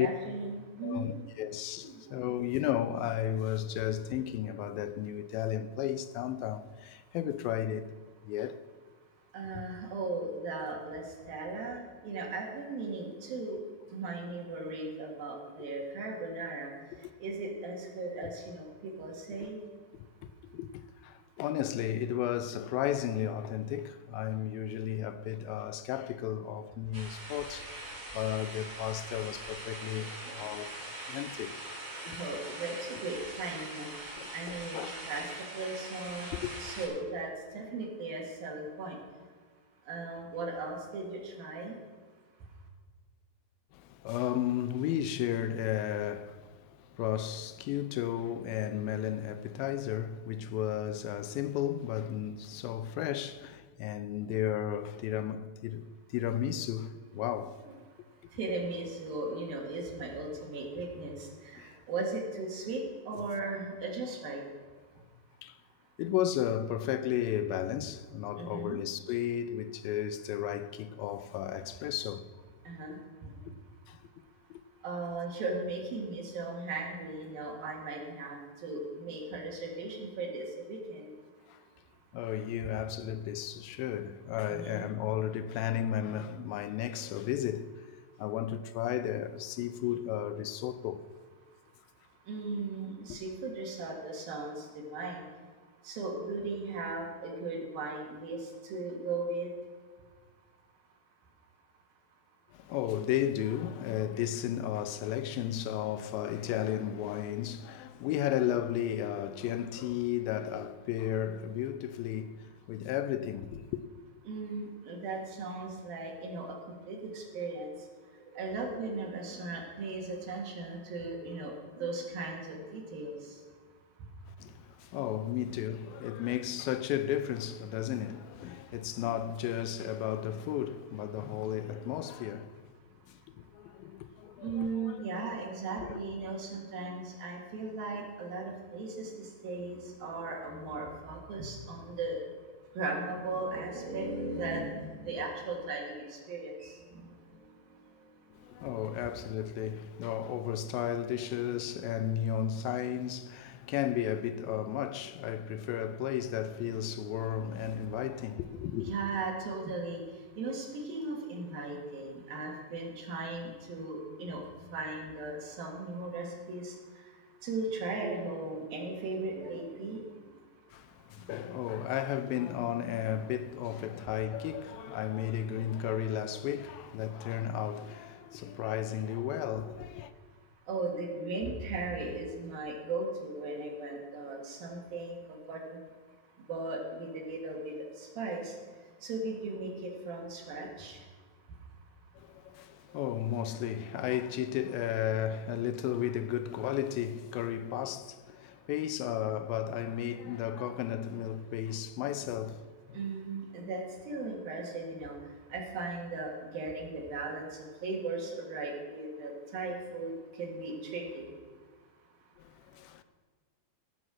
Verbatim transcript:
Um, yes. So, you know, I was just thinking about that new Italian place downtown. Have you tried it yet? Uh, oh, the La Stella. You know, I've been meaning to. My neighbor raved about their carbonara. Is it as good as you know people say? Honestly, it was surprisingly authentic. I'm usually a bit uh, skeptical of new spots, but the pasta was perfectly authentic. Oh, that's a great sign, huh? I'm a huge pasta person, so that's definitely a selling point. Uh, what else did you try? Um, we shared a prosciutto and melon appetizer, which was uh, simple but so fresh, and their tiram- tir- tiramisu. Wow, Tiramisu, you know, is my ultimate weakness. Was it too sweet or uh, just right? it was uh, perfectly balanced, not Mm-hmm. overly sweet, which is the right kick of uh, espresso. Uh-huh. Uh, you're making me so hungry. You know, I might have to make a reservation for this weekend. Oh, you absolutely should. I am already planning my my next visit. I want to try the seafood uh, risotto. Mm, seafood risotto sounds divine. So, do they have a good wine list to go with? Oh, they do a decent uh, selections of uh, Italian wines. We had a lovely uh, Chianti that uh, paired beautifully with everything. Mm, that sounds like you know a complete experience. I love when a restaurant pays attention to you know those kinds of details. Oh, me too. It makes such a difference, doesn't it? It's not just about the food, but the whole atmosphere. Mm, yeah, exactly. You know, sometimes I feel like a lot of places these days are more focused on the grabbable aspect than the actual dining experience. Oh, absolutely. No overstyled dishes and neon signs can be a bit uh, much. I prefer a place that feels warm and inviting. Yeah, totally. You know, speaking of inviting, I've been trying to, you know, find uh, some new recipes to try at home. Any favorite lately? Oh, I have been on a bit of a Thai kick. I made a green curry last week that turned out surprisingly well. Oh, the green curry is my go-to when I want uh, something comforting, but with a little bit of spice. So, did you make it from scratch? Oh, mostly. I cheated uh, a little with a good quality curry pasta paste, uh, but I made the coconut milk paste myself. Mm, that's still impressive, you know. I find uh, getting the balance of flavors right with the Thai food can be tricky.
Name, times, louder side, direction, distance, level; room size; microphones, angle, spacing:
voice 1, 0.0-1.1 1.8-1.9 2.2-2.3 9.3-11.0 11.3-13.6 13.9-16.7 17.2-19.6 30.2-30.4 32.1-32.8 33.0-33.9 34.3-35.3 35.5-36.3 36.6-37.3 37.5-39.0 39.9-41.8 57.2-57.3 57.6-57.7 58.4-61.1 61.5-64.4 68.4-68.8 72.7-73.0 74.8-81.1 84.5-84.9 92.3-94.6 94.9-95.2 95.9-98.4 98.7-99.5 114.3-116.6 116.9-117.7 118.4-123.1 134.4-139.1 139.4-142.2 142.8-146.7 158.8-160.0 160.4-164.4 164.7-166.7 167.4-170.0 180.7-185.8 186.5-187.7 188.2-188.4 189.0-191.0 202.9-205.2 205.5-207.5 207.8-210.1 210.4-211.3, right 3 dB, 85° right, 3.7 m, -37 dB
voice 2, 0.8-7.9 8.2-8.6 9.5-9.6 18.2-18.3 19.9-20.1 20.5-31.6 32.1-32.2 34.2-35.0 36.3-36.5 43.7-57.6 61.6-61.8 65.4-65.6 66.0-72.3 73.9-74.0 74.5-74.6 81.5-81.6 82.1-87.7 88.2-91.0 93.1-93.2 102.5-113.8 124.4-132.7 133.1-135.3 135.8-136.0 148.4-159.0 170.7-180.1 192.2-203.0 212.4-213.0, left 11 dB, 85° left, 2.4 m, -34 dB
sound 1, 26.9-36.9, right 1 dB, 40° right, 5.3 m, -43 dB
17.5 x 6.2 x 6.3 m
omnidirectional pair, 4.1 m